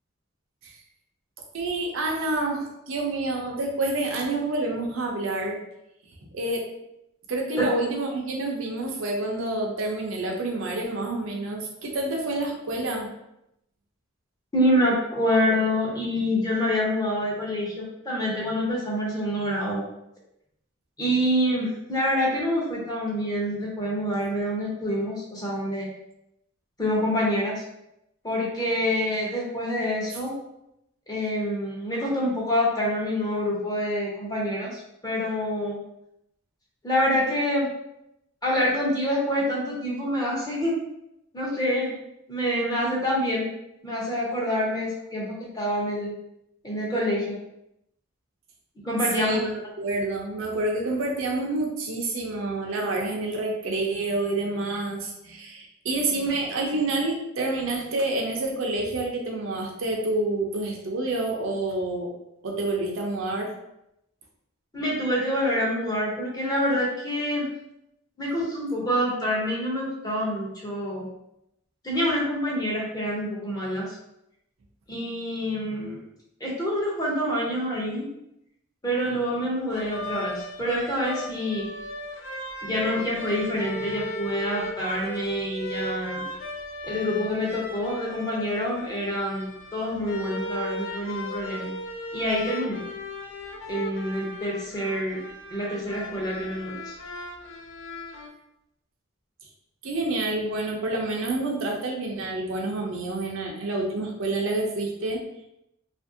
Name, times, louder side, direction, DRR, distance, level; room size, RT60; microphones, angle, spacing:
voice 1, 1.5-5.6 6.2-6.6 7.3-13.1 49.1-49.5 49.8-62.1 62.4-63.5 99.8-105.2, right 2 dB, 70° right, 0 dB, 0.5 m, -28 dB
voice 2, 14.5-19.8 21.0-25.9 26.8-27.6 28.2-30.3 31.1-35.8 36.8-37.7 38.4-40.7 41.3-42.0 42.3-43.5 43.8-46.1 46.6-47.4 48.8-49.4 64.7-67.5 68.2-71.1 71.8-74.0 74.9-76.0 76.4-78.1 78.8-81.7 82.6-86.2 86.8-91.7 92.1-92.8 93.7-95.2 95.5-96.9, equal, 20° left, -4 dB, 0.7 m, -26 dB
sound 1, 79.7-98.3, left 1 dB, 60° left, 0.4 m, -37 dB
2.8 x 2.5 x 2.6 m, 0.83 s
head